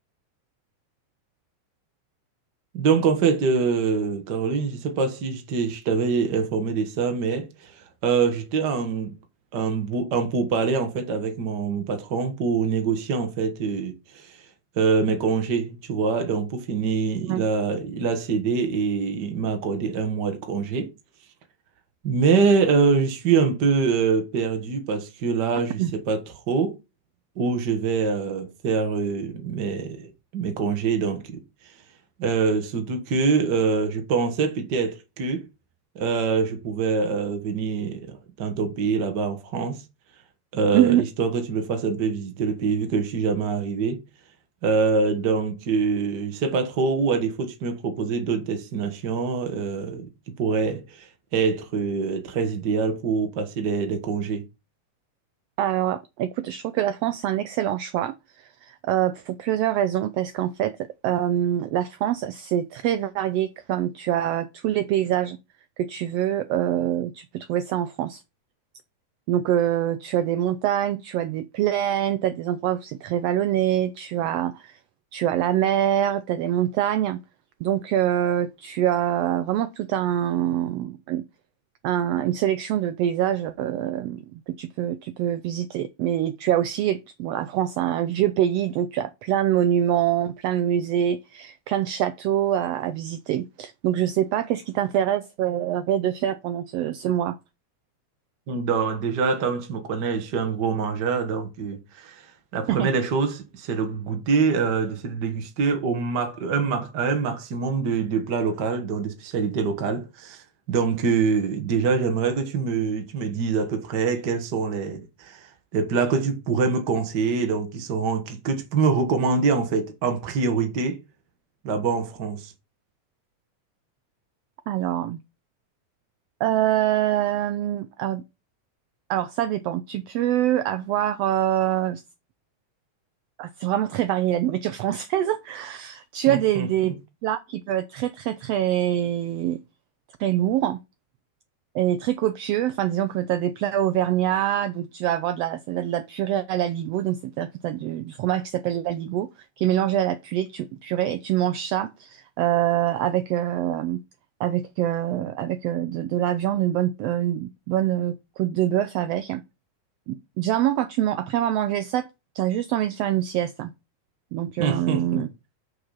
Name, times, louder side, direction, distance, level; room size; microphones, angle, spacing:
voice 1, 2.7-9.2 9.5-14.4 14.7-20.9 22.0-26.2 26.5-26.7 27.3-31.4 32.2-35.5 35.9-39.8 40.5-44.0 44.6-50.1 50.4-54.4 98.5-102.3 102.5-110.4 110.7-121.0 121.6-122.5 136.3-136.9 164.6-165.3, right 5 dB, 45° right, 1.7 m, -24 dB
voice 2, 40.7-41.1 55.6-60.8 61.0-65.4 65.8-68.2 69.3-74.8 75.1-77.2 77.6-81.2 81.8-97.4 102.7-102.9 124.7-125.2 126.4-128.2 129.1-132.0 133.4-136.9 137.2-139.6 140.2-140.8 141.7-149.3 149.6-154.0 154.4-159.4 160.1-162.1 162.3-163.7 164.3-165.3, right 11 dB, 90° right, 1.4 m, -25 dB
6.6 x 5.9 x 5.7 m
omnidirectional pair, 3.4 m